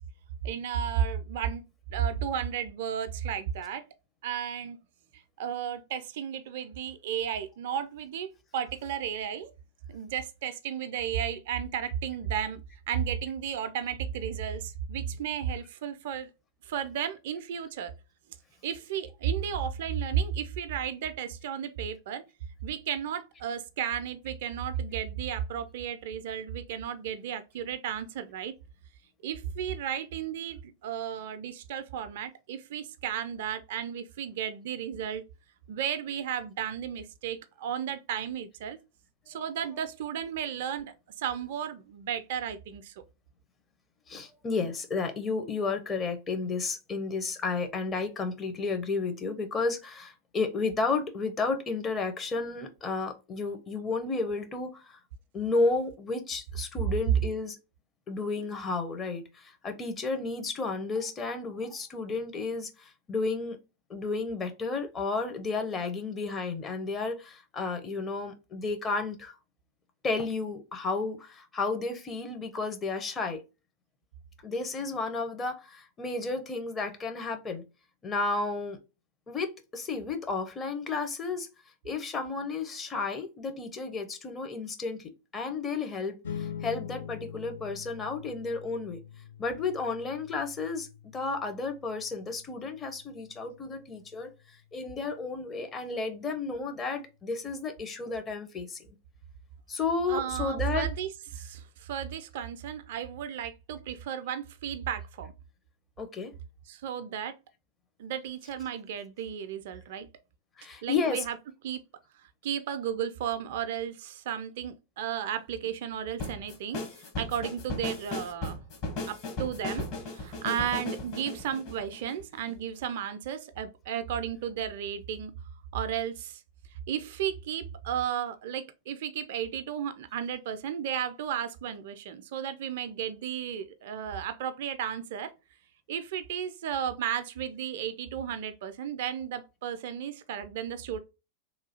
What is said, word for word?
in uh, one uh, two hundred words like that, and uh, testing it with the A I, not with the particular A I, just testing with the A I and correcting them and getting the automatic results, which may helpful for for them in future. If we in the offline learning, if we write the test on the paper, we cannot uh, scan it, we cannot get the appropriate result, we cannot get the accurate answer, right? If we write in the uh, digital format, if we scan that and if we get the result where we have done the mistake on the time itself, so that the student may learn some more better, I think so. Yes, that you you are correct in this in this I and I completely agree with you because it, without without interaction, uh, you you won't be able to know which student is doing how, right? A teacher needs to understand which student is doing doing better or they are lagging behind, and they are uh, you know they can't tell you how how they feel because they are shy. This is one of the major things that can happen now. With see with offline classes, if someone is shy, the teacher gets to know instantly and they'll help help that particular person out in their own way. But with online classes, the other person, the student, has to reach out to the teacher in their own way and let them know that this is the issue that I'm facing, so so Uh, for that. this for this concern, I would like to prefer one feedback form, Okay. so that the teacher might get the result right. Like we Yes. have to keep keep a Google form or else something, uh, application or else anything according to their uh, up to them, and give some questions and give some answers ab- according to their rating, or else if we keep uh like if we keep eighty to one hundred percent, they have to ask one question so that we may get the uh, appropriate answer. If it is uh, matched with the eighty to one hundred percent, then the person is correct, then the student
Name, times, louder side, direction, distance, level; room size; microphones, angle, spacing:
voice 1, 0.4-1.6 1.9-3.8 4.2-4.8 5.4-9.5 9.9-12.6 12.9-16.3 16.6-17.9 18.6-22.2 22.6-28.5 29.2-35.2 35.7-38.8 39.3-42.9 100.1-105.3 106.7-107.4 108.0-110.1 110.8-111.4 111.6-111.8 112.2-118.6 119.1-125.3 125.7-126.4 126.9-135.3 135.9-141.0, right 9 dB, 55° right, 0.3 m, -34 dB
voice 2, 44.1-55.0 55.3-57.6 58.1-63.6 63.9-69.3 70.0-73.4 74.4-77.6 78.0-78.8 79.3-81.5 81.8-89.0 89.4-98.8 99.7-100.9 106.0-106.3 110.6-111.2, left 4 dB, 20° left, 0.6 m, -32 dB
sound 1, 86.2-97.0, left 8 dB, 65° left, 0.3 m, -45 dB
sound 2, 116.2-122.5, left 2 dB, 45° left, 1.2 m, -36 dB
3.0 x 2.3 x 2.8 m
figure-of-eight pair, 90°, 0 cm